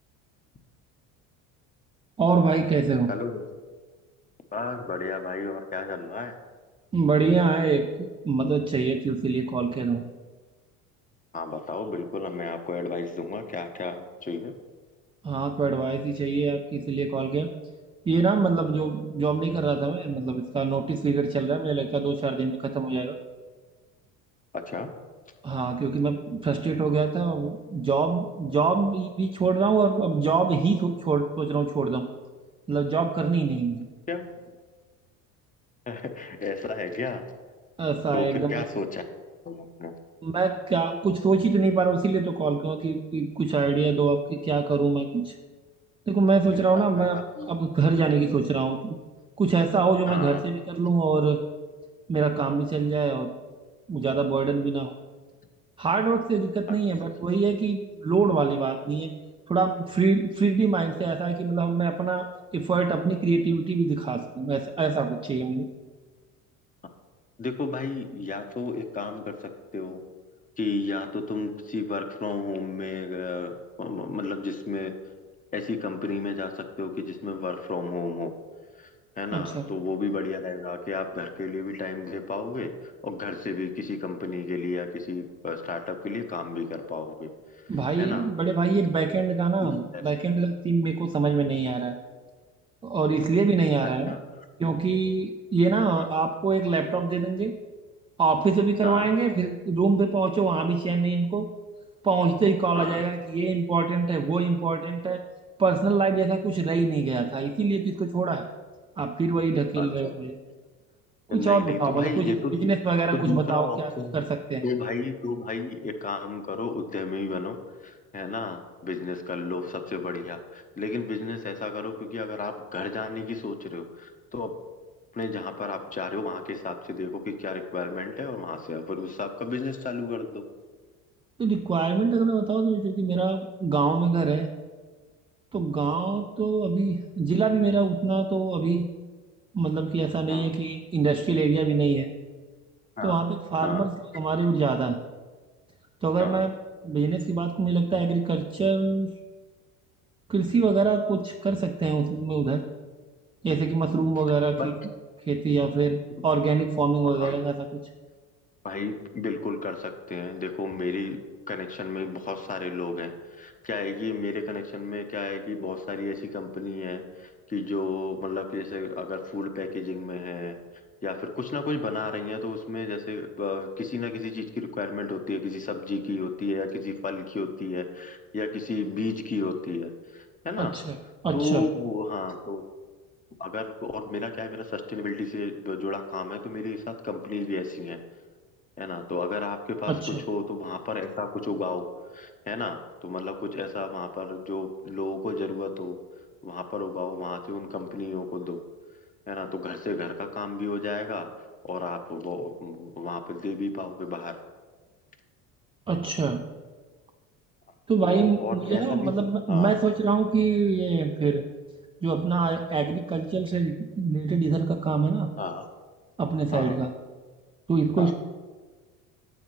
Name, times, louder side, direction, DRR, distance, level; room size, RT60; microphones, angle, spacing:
voice 1, 2.2-3.1 6.9-10.1 15.2-17.5 18.1-23.1 25.4-32.1 32.7-33.9 37.8-38.6 40.2-45.4 46.1-49.0 49.4-51.4 52.1-53.3 53.9-54.9 55.8-59.1 59.5-62.3 62.5-65.7 79.3-79.7 87.7-92.0 92.8-94.1 94.6-97.5 98.2-101.5 102.0-105.2 105.6-108.4 109.0-110.3 111.3-112.4 112.6-114.6 131.4-134.5 135.5-138.9 139.5-142.1 143.0-145.0 146.0-146.5 146.8-149.1 150.3-152.7 153.4-154.8 155.3-157.8 180.6-181.0 181.2-181.7 189.9-190.2 205.9-206.4 207.9-211.4 212.0-215.3 216.2-216.9 217.7-218.1, right 4 dB, 15° right, 4 dB, 0.3 m, -25 dB
voice 2, 3.1-3.5 4.5-6.3 11.3-14.5 24.7-24.9 34.1-34.3 35.9-37.2 38.1-39.0 39.4-39.9 46.5-47.5 50.1-50.4 56.7-57.1 67.4-69.4 69.7-70.0 70.6-73.5 73.8-74.9 75.5-78.3 78.7-78.9 79.2-88.3 89.6-90.0 94.1-94.2 95.9-96.1 98.8-99.1 102.7-103.0 109.8-110.1 111.3-112.7 113.1-114.2 114.6-117.6 117.8-124.5 125.1-130.4 140.3-140.5 143.0-143.2 143.6-143.9 146.2-146.5 154.2-154.3 154.6-154.8 156.2-156.3 157.0-157.5 158.6-161.2 161.5-170.6 171.0-180.7 181.3-182.6 183.4-188.0 188.8-191.8 192.1-196.0 196.4-198.6 199.3-201.3 201.6-204.4 208.0-209.2 209.5-209.8 215.4-215.6 216.5-216.8 218.0-218.1, left 3 dB, 20° left, 7 dB, 0.8 m, -32 dB
9.3 x 7.0 x 3.1 m, 1.4 s
hypercardioid pair, 80°, 43 cm